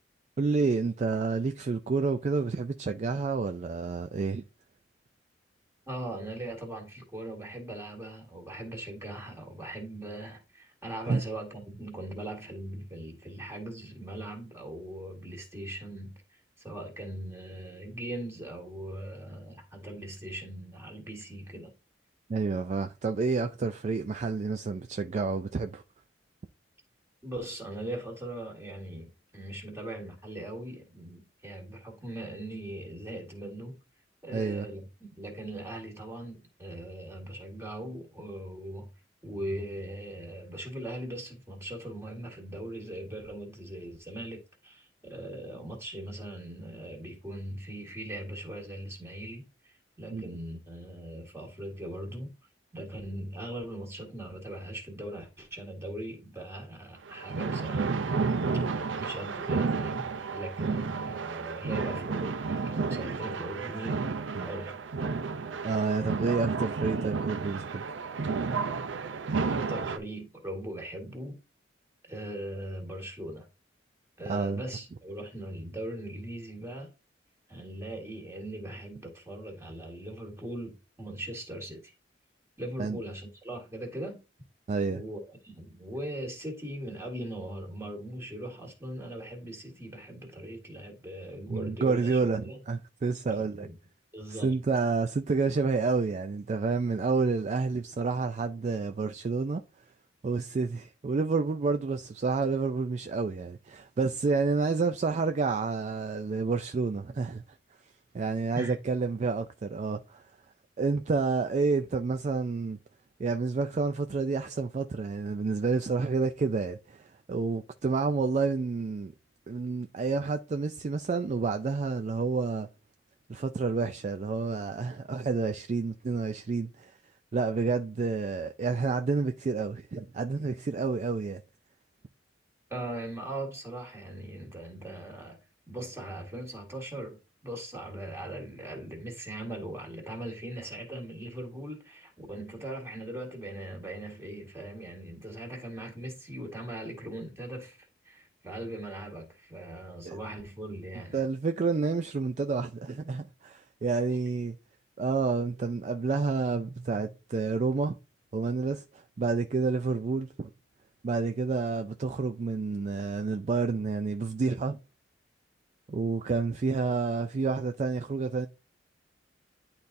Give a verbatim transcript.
قول لي انت ليك في الكورة وكده وبتحب تشجعها ولا ايه؟ اه انا ليا طبعا في الكوره، وبحب العبها وبحب اشجعها وبحب العبها، سواء كان كنت بلعب في ال- في ال- في الحجز ملعب او بلاي ستيشن، سواء كان جيمز او آه، حتى بلاي ستيشن على البي سي كده. ايوه فا طب ايه اكتر فريق محلي مثلا بتشجعه وبتحبه؟ بص انا ليا فتره يعني مش متابع المحل قوي، يعني بحكم اني زهقت منه. ايوه. آه، لكن الاهلي طبعا آه، بشجعه و- وبشوف الاهلي بس في ماتشاته المهمه في الدوري زي بيراميدز زي الزمالك. آه، ماتش مثلا آه، بيكون في في لعبه شويه زي الاسماعيلي، مم. لكن آه، في افريقيا برضو. لكن اغلب الماتشات ما بتابعهاش في الدوري، عشان الدوري بقى حاجه مثلا مش قد كده فاهم. لكن آه، هيبقى في اوروبا الماتشات اللي في اوروبا دي بتابعها. اه طب ايه اكتر فريق طيب اوروبي بتحبه؟ اكتر فريق اوروبا بحبه آه، برشلونه. آه، اه. بس لو رحنا للدوري الانجليزي بقى هنلاقي اني بحب اتفرج على ليفربول ومانشستر سيتي. أن- ليفربول عشان صلاح كده كده، ايوه. و... والسيتي من قبل ما مرموش يروح اصلا. انا بحب السيتي، بحب طريقة لعب جوارديولا جوارديولا شوية. أنا كنت لسه اقول لك. بس انت بالظبط. بس انت كده شبهي قوي يعني انت فاهم من اول الاهلي بصراحة لحد برشلونة والسيتي وليفربول برضو بس بصراحة ليفربول مش قوي يعني. بس يعني انا عايز بصراحة ارجع آه، لبرشلونة. يعني عايز اتكلم فيها اكتر اه. انت ايه انت مثلا يعني بالنسبه لك طبعا الفتره دي احسن فتره يعني بالنسبه لي بصراحه كده كده يعني. وكنت معاهم والله من من ايام حتى ميسي مثلا وبعدها اللي هو الفتره الوحشه اللي هو واحد وعشرين اتنين وعشرين. لا بجد يعني احنا عدينا بكتير قوي. عدينا بكتير قوي قوي يعني. اه ما- آه، بصراحة يعني انت انت بص على ألفين وتسعتاشر، بص على على ال- على اللي ميسي عمله وعلى اللي اتعمل فينا ساعتها من ليفربول، وانت تعرف احنا دلوقتي بقينا بقينا في ايه فاهم. يعني انت ساعتها كان معاك ميسي واتعمل عليك ريمونتادا في في قلب ملعبك، فصباح الفل انت يعني. الفكره ان هي مش رومنتادا واحده. يعني اه انت من قبلها بتاعت روما ومانيلاس بعد كده ليفربول بعد كده بتخرج من آه، من البايرن يعني بفضيحة. وكان فيها في واحدة تانية خروجة تانية.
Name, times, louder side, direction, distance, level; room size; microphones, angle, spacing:
voice 1, 0.4-4.4 11.1-11.2 22.3-25.8 34.3-34.7 50.1-50.2 64.4-64.5 65.6-67.8 74.3-74.6 82.8-83.0 84.7-85.0 91.5-93.7 94.3-99.6 100.2-107.4 108.1-110.2 110.8-112.8 113.2-119.1 119.5-122.7 123.3-127.0 127.3-131.4 150.0-150.2 151.1-154.6 155.0-157.9 158.3-160.5 161.0-164.8 165.9-168.5, right 4 dB, 40° right, 0.3 m, -29 dB
voice 2, 5.9-16.2 16.6-21.7 27.2-33.8 34.2-38.9 39.2-52.3 52.7-58.3 58.7-64.1 64.4-64.8 69.5-71.4 72.1-73.5 74.2-76.9 77.5-81.9 82.6-84.2 84.9-92.6 93.2-93.8 94.1-94.5 108.5-108.8 132.7-135.4 135.7-151.2, right 1 dB, 15° right, 1.8 m, -40 dB
sound 1, 57.1-70.0, right 4 dB, 90° right, 0.5 m, -31 dB
10.5 x 4.0 x 2.6 m
head